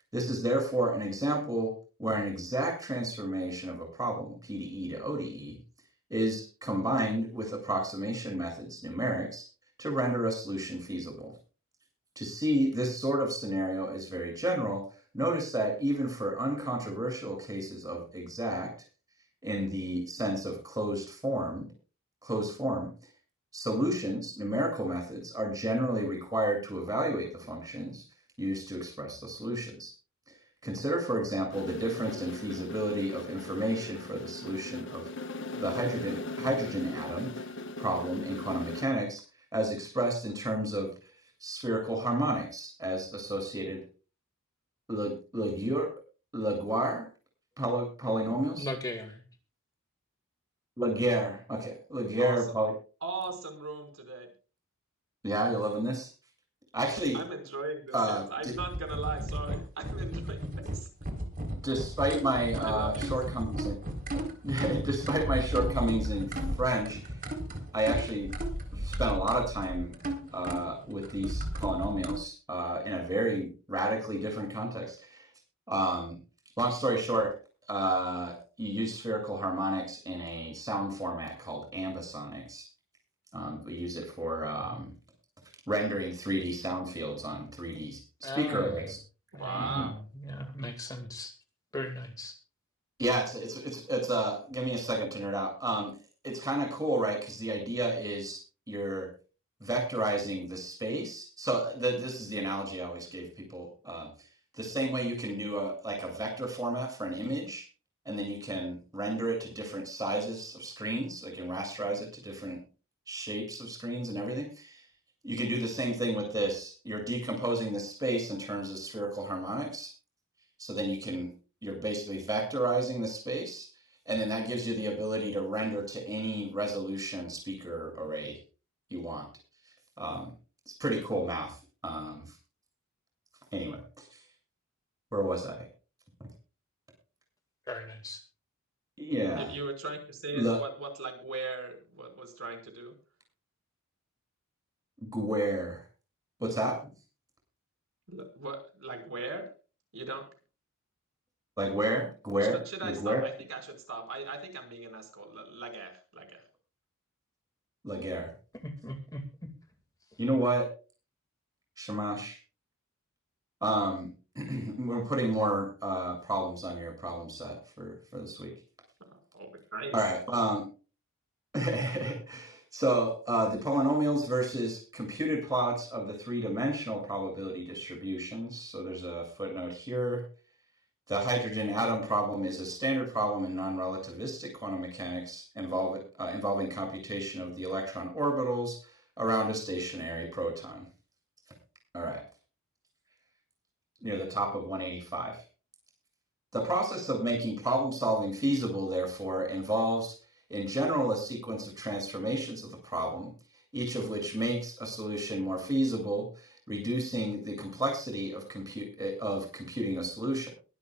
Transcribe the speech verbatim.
This is therefore an example where an exact transformation of a problem, P D E to O D E, is combined with approximation methods, numerics, to render a solution feasible. To see this sort of scenario is very general, notice that even for uncontroversial cases of exact, in the sense of closed form, closed form, solutions, numerical methods, are generally required to evaluate the functions used to express the solutions. Consider, for example, the difference in feasibility of information for the solution of the hydrogen, hydrogen atom problem in quantum mechanics as expressed in terms of spherical harmonics as associated Laguerre, Laguerre poly, polynomials? Laguerre. Laguerre, okay. Laguerre awesome. Poly awesome room today. Yeah, you're loving this? Actually, I'm enjoying this. Uh, I'm not gonna lie, sorry. I'm enjoying this. Despite my uh, shortcomings, in, despite my shortcomings in French, I actually spent a lot of time uh, with these polynomials uh, in a very radically different context. Um, long story short, uh, you use spherical harmonics in a sound format called ambisonics. Um, we use it for um, rendering three D sound fields on three D speaker arrays. Uh, wow. Yeah, makes sense. Very nice. Yeah, it's it's it's it's a. Uh, give me a second to nerd out. Um, it's kind of cool, right? Because the idea is you're vectorizing the space. So the, this is the analogy I always gave people. Uh, the same way you can do a like a vector format for an image, and then you can render it to different sizes of screens. Like you can rasterize it to different shapes of screens and everything. You can do the same thing with this. You're decomposing the space in terms of spherical harmonics. So then you can, you're basically vectorizing the space, and then that gives you the ability to render to any resolution speaker array you want. Um, it's pretty cool math. Um, anyway, where was I? Very nice. Yeah. You were trying to say the, what, what, like where, what was trying to do? Where? What's that? What, like where? You don't? Like where? Where? Should, should I like stop? Where? I think I should stop. I, I think I'm being an asshole. Laguerre. Laguerre. Laguerre. You know what, Shamash? Um, we're putting more uh, problems on your problem set for, for this week. Oh, nice. All right. Um, so uh, the polynomials versus computed plots of the three-dimensional probability distributions. So there's a footnote here. The hydrogen atom problem is a standard problem in non-relativistic quantum mechanics involve, uh, involving computation of the electron orbitals around a stationary proton. All right. Near the top of one eighty-five. The process of making problem solving feasible, therefore, involves in general a sequence of transformations of the problem, each of which makes a solution more feasible, reducing the complexity of, compute, of computing a solution.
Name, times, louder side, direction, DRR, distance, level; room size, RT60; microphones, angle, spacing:
voice 1, 0.1-1.7 2.0-5.6 6.1-9.4 9.8-11.3 12.2-14.8 15.1-18.7 19.4-21.7 22.2-22.9 23.5-28.0 28.4-29.9 30.6-35.1 35.5-37.3 37.8-39.2 39.5-40.9 41.4-43.8 44.9-45.9 46.3-47.1 47.6-48.7 50.8-52.7 55.2-56.1 56.7-57.2 57.9-58.5 61.5-63.8 64.4-67.1 67.7-68.3 68.7-69.9 70.3-75.3 75.7-76.2 76.6-77.3 77.7-82.6 83.3-84.9 85.7-89.0 89.6-89.9 93.0-95.9 96.2-98.4 98.7-99.1 99.6-104.1 104.6-107.6 108.1-112.6 113.1-114.8 115.2-119.9 120.6-121.3 121.6-123.7 124.1-128.4 128.9-129.3 130.0-130.3 130.7-131.6 131.8-132.3 133.5-133.8 135.1-135.7 139.0-139.5 140.3-140.6 145.0-145.8 146.4-146.8 151.6-152.6 152.8-153.2 157.8-158.3 160.2-160.7 161.8-162.4 163.6-164.1 164.3-168.5 169.9-170.6 171.5-180.2 181.1-188.8 189.2-190.8 191.9-192.2 194.0-195.4 196.5-200.1 200.5-203.3 203.7-210.5, right 1 dB, 15° right, 2 dB, 7.6 m, -32 dB
sound 1, 31.5-38.9, left 2 dB, 60° left, 1.3 m, -39 dB
voice 2, 48.2-49.2 88.2-89.0 89.3-91.3 91.7-92.4 137.7-138.2 158.6-159.2 160.1-160.2, left 1 dB, 15° left, 5 dB, 2.2 m, -39 dB
voice 3, 52.2-52.6 53.0-54.3 57.1-60.9 62.5-63.4 89.4-90.0 139.3-142.9 148.1-149.5 149.9-150.2 152.4-156.4 169.1-170.0, right 3 dB, 75° right, 5 dB, 5.5 m, -38 dB
sound 2, 58.5-72.2, right 1 dB, 40° right, 4.1 m, -34 dB
23.5 x 12.5 x 2.4 m, 0.34 s
head